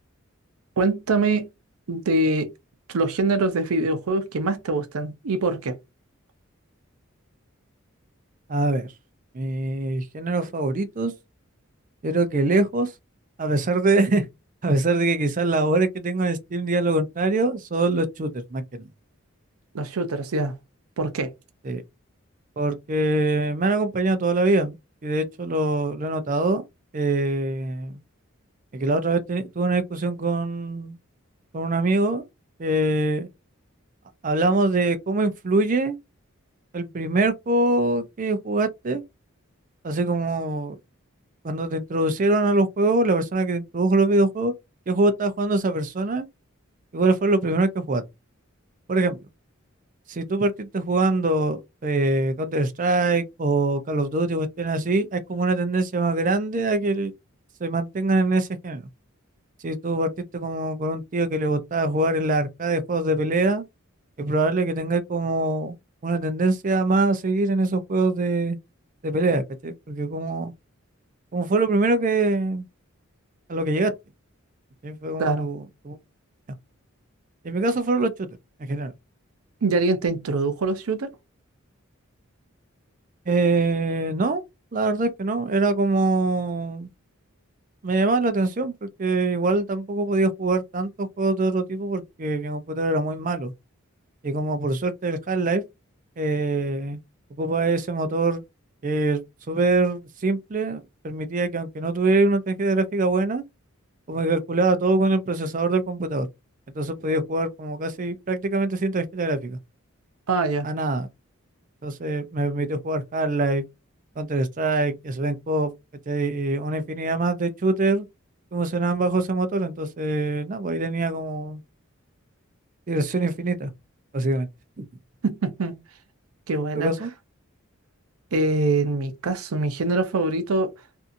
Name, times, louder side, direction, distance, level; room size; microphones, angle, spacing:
voice 1, 0.8-1.5 1.9-2.5 2.9-5.8 19.7-20.5 21.0-21.3 75.2-75.5 79.6-81.1 110.3-110.7 125.2-125.7 126.5-126.9 128.3-130.7, right 3 dB, 90° right, 0.6 m, -24 dB
voice 2, 8.5-8.9 9.3-11.1 12.0-12.9 13.4-14.3 14.6-18.9 21.6-21.8 22.6-24.8 25.0-26.6 26.9-28.0 28.7-31.0 31.5-32.2 32.6-33.3 34.2-36.0 36.7-39.0 39.8-40.7 41.4-44.5 44.9-46.3 46.9-48.0 48.9-49.2 50.1-57.1 57.6-58.9 59.6-63.6 64.2-65.7 66.0-68.6 69.0-70.5 71.3-72.6 73.5-73.9 74.8-76.0 77.4-78.3 78.7-78.9 83.3-84.4 84.7-86.9 87.8-88.7 89.0-93.5 94.2-95.6 96.2-97.0 97.4-98.4 98.8-99.2 99.5-103.4 104.1-106.3 106.8-109.6 110.6-111.1 111.8-113.6 114.2-115.7 116.1-118.1 118.5-121.6 122.9-123.7 124.1-124.5 124.8-124.9 126.8-127.1, right 2 dB, 40° right, 0.5 m, -24 dB
2.7 x 2.4 x 2.5 m
head